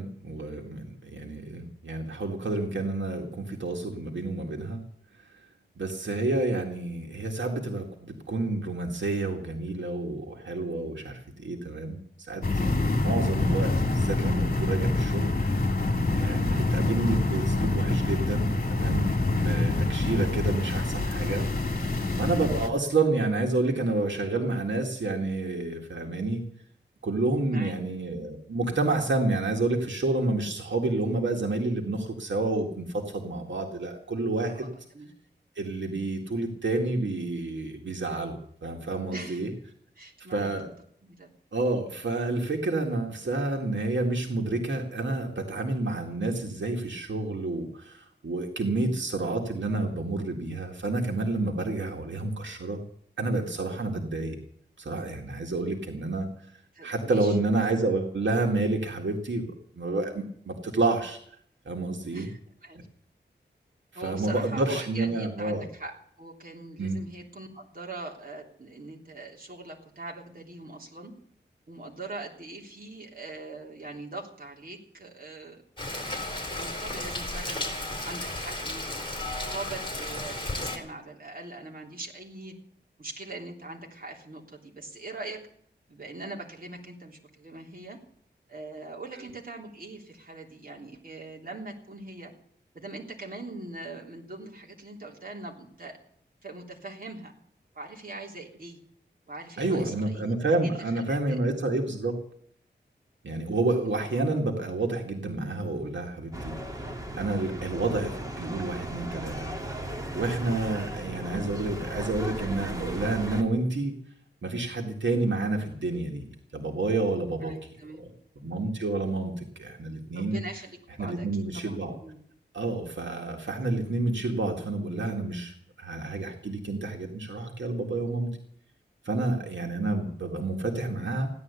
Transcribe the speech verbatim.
ويعني يعني باحاول بقدر الإمكان إن أنا يكون في تواصل ما بيني وما بينها، بس هي يعني هي ساعات بتبقى بتكون رومانسية وجميلة وحلوة ومش عارفة إيه تمام، ساعات معظم الوقت بالذات لمّا باكون راجع من الشغل يعني بتقابلني بأسلوب وِحِش جدًا تمام، بتكشيرة كده مش أحسن حاجة، وأنا بابقى أصلًا يعني عايز أقول لِك أنا بابقى شغال مع ناس يعني فاهماني، كلّهم معاك. يعني مجتمع سام، يعني عايز أقول لِك في الشغل هم مش صحابي اللي هم بقى زمايلي اللي بنخرج سوا وبنفضفض مع بعض، لأ كل واحد آه تمام. اللي بيطول التاني بي بيزعّله، فاهم فاهمة قصدي إيه؟ ف معاك ده. آه، فالفكرة نفسها إن هي مش مُدركة أنا باتعامل مع الناس إزاي في الشغل و وكمية الصراعات اللي أنا بامُر بيها، فأنا كمان لمّا بارجع والاقيها مكشّرة، أنا ب بصراحة أنا باتضايق، بصراحة يعني عايز أقول لِك إن أنا طب حتى لو إن ماشي. أنا عايز أقول لها مالِك يا حبيبتي ما ب ما بتطلعش، فاهمة قصدي إيه؟ هو فما بصراحة هو باقدّرش إن يعني أنا أنت عندك آه، حق، هو كان لازم إمم، هي تكون مقدّرة آآ إن أنت شغلك وتعبك ده ليهم أصلًا، ومقدّرة قد إيه في آآ يعني ضغط عليك آآ في المقابل لازم فعلًا عندك حق إن أنت تقابل ب بابتسامة على الأقل، أنا ما عنديش أي مشكلة إن أنت عندك حق في النقطة دي، بس إيه رأيك بما إن أنا باكلمك أنت مش باكلمها هي، آآ أقول لك أنت تعمل إيه في الحالة دي، يعني آآ لمّا تكون هي ما دام أنت كمان آه، من ضمن الحاجات اللي أنت قُلتها إن أنت ف متفهّمها وعارف هي عايزة إيه، وعارف هي أيوه ناقصها أنا إيه، أنا إيه فاهم اللي أنا فاهم هي خلّاك ناقصها إيه بالضبط. يعني وهو وأحيانًا بابقى واضح جدًا معاها وأقول لها: "حبيبتي أنا ال الوضع بيقول واحد، اتنين، تلاتة وإحنا" يعني عايز أقول لِك عايز أقول لِك إن أنا باقول لها إن أنا وأنتِ ما فيش حد تاني معانا في الدنيا دي، لا بابايا ولا معاك باباكِ تمام، ولا مامتي ولا مامتِك، إحنا ربنا الاتنين يخلّيكم إحنا لبعض الاتنين أكيد بنشيل طبعًا، بعض. إمم، آه، ف فإحنا الاتنين بنشيل بعض، فأنا باقول لها: "أنا مش ه هاجي أحكي لِك أنتِ حاجات مش هاروح أحكيها لبابايا ومامتي." فأنا يعني أنا بابقى منفتح معاها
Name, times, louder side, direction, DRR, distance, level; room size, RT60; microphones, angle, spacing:
voice 1, 0.0-4.8 5.8-15.6 16.1-19.1 19.4-21.5 22.2-26.4 27.0-34.7 35.6-39.5 40.3-40.7 41.5-52.8 53.2-54.4 54.8-56.3 56.8-59.5 59.7-61.2 61.7-62.3 64.0-65.6 66.8-67.0 99.6-102.2 103.2-106.8 107.2-109.5 110.1-113.9 114.4-116.3 116.5-117.5 118.0-118.1 118.4-120.4 121.0-121.9 122.5-128.3 129.0-131.3, right 2 dB, 85° right, 1 dB, 2.1 m, -29 dB
sound 1, 12.4-22.7, left 2 dB, 45° left, 2.2 m, -26 dB
voice 2, 16.1-16.7 27.4-27.7 34.4-35.1 39.1-39.4 39.9-40.5 41.0-41.3 48.8-49.1 56.7-57.4 62.1-62.9 63.9-71.1 71.7-75.6 76.5-77.6 78.0-79.0 79.5-82.5 83.0-85.4 85.9-88.0 88.5-92.3 92.7-96.0 96.4-97.3 97.7-98.8 99.3-100.3 100.6-101.4 103.8-103.9 117.4-118.1 120.1-122.2, right 2 dB, 50° right, 0 dB, 3.3 m, -42 dB
Rain, 75.8-80.8, left 2 dB, 25° left, 4.1 m, -34 dB
sound 2, 106.3-113.4, right 1 dB, 20° right, 2.3 m, -36 dB
16.0 x 11.0 x 8.3 m, 0.63 s
wide cardioid pair, 85°, 19 cm